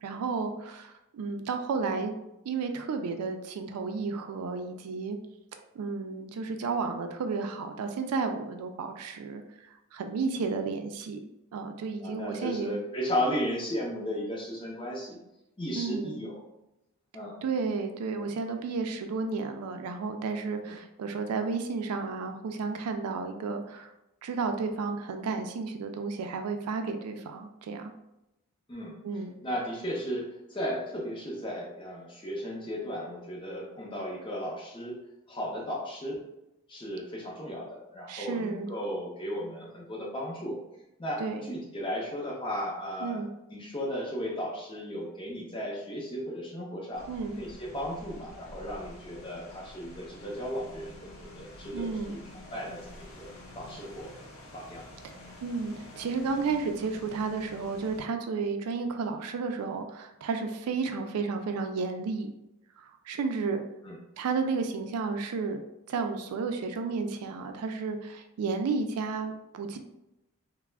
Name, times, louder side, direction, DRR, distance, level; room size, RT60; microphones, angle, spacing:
voice 1, 0.0-2.1 2.4-5.2 5.8-11.2 11.5-12.8 15.7-16.2 17.4-23.9 24.2-27.9 29.0-29.3 38.1-38.7 41.2-41.5 43.0-43.3 47.1-47.4 51.7-52.1 55.4-62.3 62.8-63.6 64.2-65.6 65.9-69.8, right 4 dB, 90° right, 6 dB, 0.3 m, -32 dB
voice 2, 12.0-15.2 15.6-16.4 17.1-17.3 20.6-20.8 28.7-28.9 29.4-35.0 35.3-36.2 36.7-40.6 41.0-43.2 43.5-47.1 47.3-50.9 51.3-52.2 52.5-54.1 54.5-54.8 63.8-64.0, equal, 20° left, -3 dB, 0.6 m, -35 dB
sound 1, 46.9-58.0, left 1 dB, 70° left, 0.6 m, -48 dB
2.3 x 2.0 x 3.3 m, 0.90 s
head